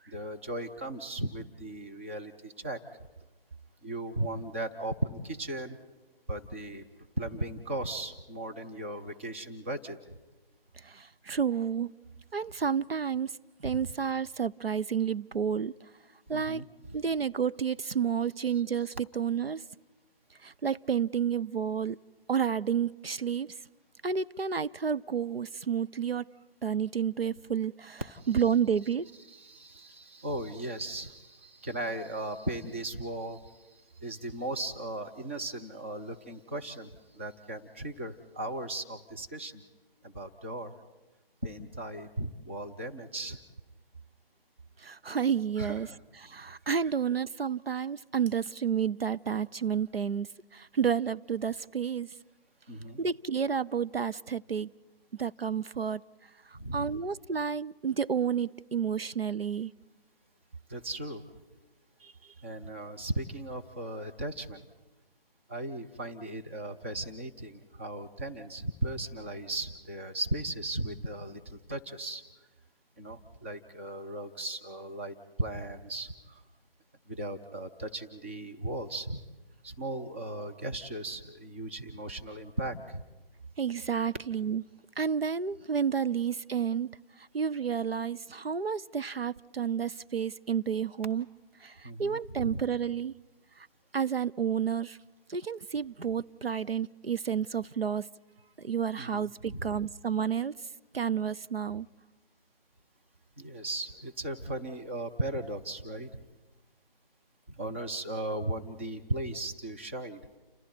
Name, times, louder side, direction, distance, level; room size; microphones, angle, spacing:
voice 1, 0.1-2.8 3.8-5.8 6.3-6.8 7.2-10.0 13.6-13.8 16.3-16.7 28.2-28.4 29.3-39.6 40.0-40.7 41.4-43.4 45.6-46.0 52.7-53.0 56.5-57.0 60.7-61.2 62.4-64.7 65.5-72.2 73.0-76.4 77.1-79.2 79.6-83.0 91.8-92.6 99.0-99.8 103.4-106.2 107.5-110.4, right 1 dB, 15° right, 0.7 m, -37 dB
voice 2, 10.8-11.9 12.3-13.3 13.6-15.7 16.3-16.7 16.9-19.6 20.4-22.0 22.3-23.5 24.0-26.3 26.6-28.0 28.3-29.1 44.8-45.9 46.2-52.1 53.0-54.7 55.2-56.0 56.7-59.7 62.0-62.1 83.6-84.6 85.0-86.9 87.3-91.3 91.6-93.1 93.6-93.7 93.9-95.0 95.3-98.1 98.6-100.6 100.9-101.9, right 7 dB, 85° right, 0.7 m, -30 dB
29.5 x 26.0 x 4.5 m
figure-of-eight pair, 155°, 29 cm